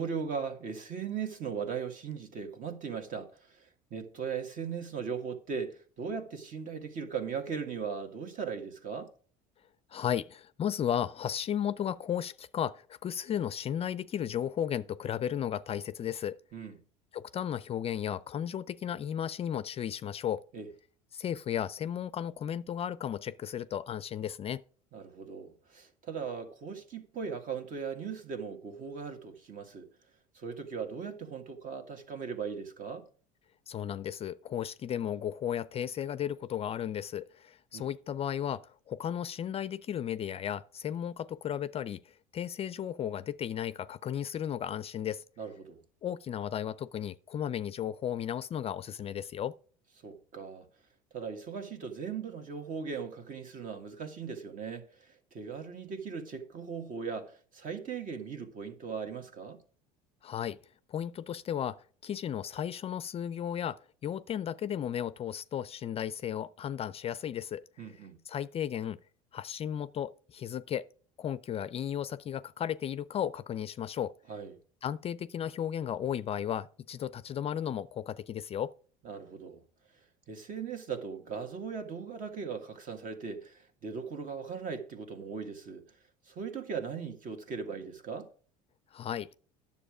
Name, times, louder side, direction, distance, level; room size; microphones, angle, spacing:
voice 1, 0.0-9.1 16.5-16.7 20.5-20.7 24.9-29.9 30.3-33.1 37.7-37.9 45.4-45.8 50.0-50.7 51.1-59.6 67.8-68.2 74.3-74.5 79.0-79.6 80.3-85.8 86.3-88.3, right 6 dB, 45° right, 1.8 m, -38 dB
voice 2, 9.9-16.4 17.1-20.4 21.1-24.6 33.7-42.0 42.3-45.2 46.0-49.5 60.2-60.6 60.9-67.6 68.3-69.0 69.3-70.9 71.2-74.1 74.8-78.7 88.9-89.3, left 9 dB, 35° left, 0.4 m, -34 dB
10.0 x 7.2 x 4.9 m
supercardioid pair, 90°, 18 cm